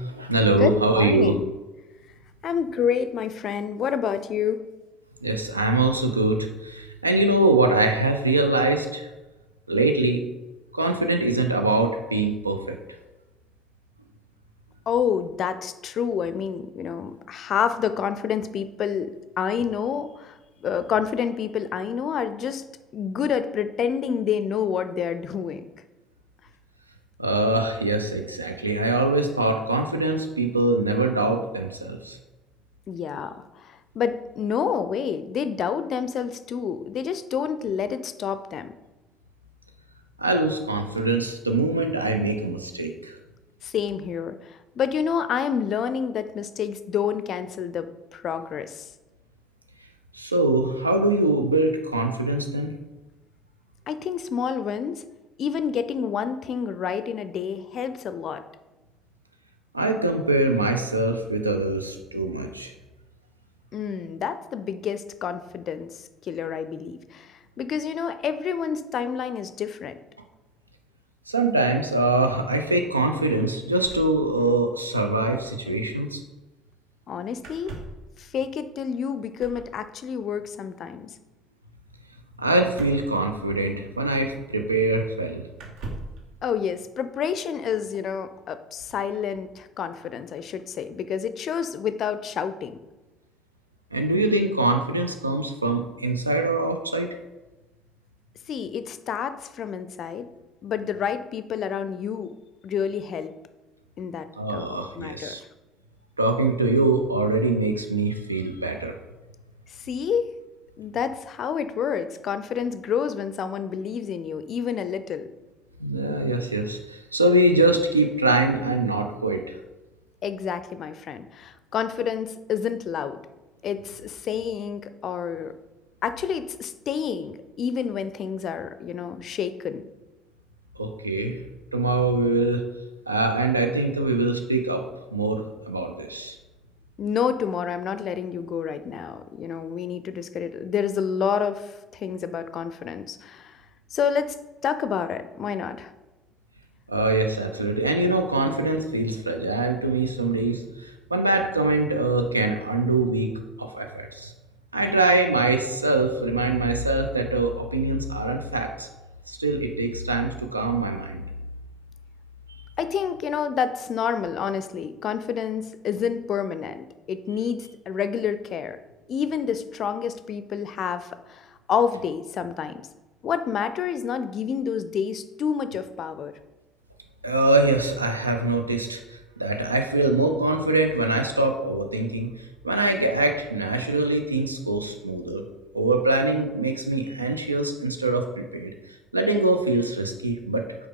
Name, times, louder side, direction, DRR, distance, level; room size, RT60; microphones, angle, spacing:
voice 1, 0.0-1.4 5.2-9.1 9.7-10.2 10.7-12.8 27.2-32.2 40.2-43.2 50.1-52.7 59.7-62.7 71.3-76.2 82.4-85.5 93.9-97.1 104.4-105.4 106.2-108.9 115.8-119.6 130.8-131.4 131.7-132.6 133.1-134.8 135.1-136.4 146.9-154.3 154.7-158.9 159.3-161.3 177.2-182.3 182.6-185.4 185.7-188.7 189.1-190.6, right 2 dB, 90° right, 6 dB, 0.4 m, -23 dB
voice 2, 0.5-1.5 2.4-4.6 14.9-22.6 22.9-25.6 32.9-38.7 43.6-48.9 53.9-55.0 55.4-58.4 63.7-65.9 66.2-69.9 77.1-77.7 78.2-81.1 86.4-92.8 98.5-100.3 100.6-102.3 102.6-103.3 104.0-105.3 109.8-110.3 110.8-115.3 120.2-123.2 123.6-125.5 126.0-129.8 137.0-143.6 143.9-144.4 144.6-145.9 162.8-168.8 169.1-172.8 173.2-176.3, left 7 dB, 50° left, 12 dB, 0.4 m, -28 dB
sound 1, 73.8-74.8 75.1-75.2 75.3-75.6 77.4-78.1 79.4-79.7 82.7-83.9 84.7-84.8 85.5-86.2, right 2 dB, 60° right, 0.9 m, -40 dB
6.4 x 4.6 x 3.6 m, 1.1 s
figure-of-eight pair, 50°, 0 cm